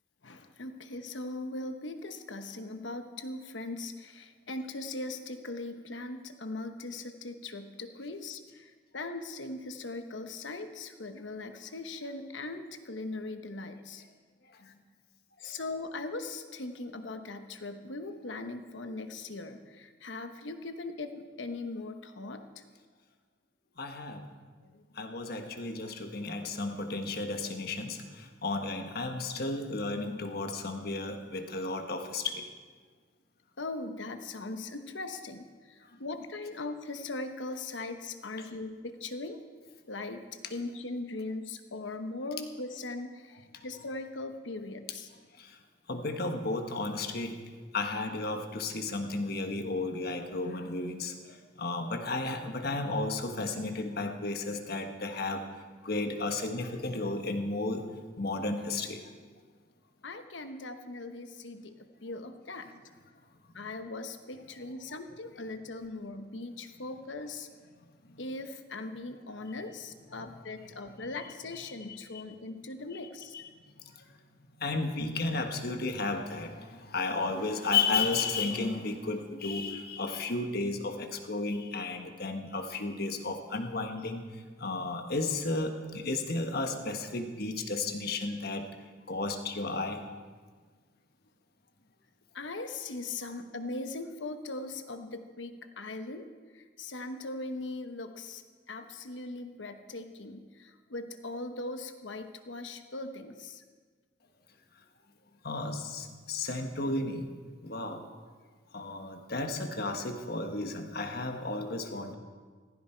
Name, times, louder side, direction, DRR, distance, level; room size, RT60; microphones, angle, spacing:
voice 1, 0.2-14.0 14.7-14.8 15.4-22.6 24.6-25.0 33.6-39.4 39.9-45.1 60.0-61.7 62.0-62.7 63.5-67.5 68.2-73.3 92.3-96.3 96.5-98.4 98.7-103.6, left 2 dB, 75° left, 7 dB, 1.1 m, -40 dB
voice 2, 23.8-24.2 25.0-28.0 28.4-32.4 45.9-47.3 47.7-51.1 51.6-55.4 55.8-57.8 58.2-59.0 73.3-73.4 74.6-76.7 76.9-84.2 84.6-88.6 89.1-90.0 105.4-107.2 107.6-108.0 108.7-112.1, left 3 dB, 55° left, 5 dB, 1.4 m, -33 dB
15.5 x 15.0 x 4.5 m, 1.5 s
head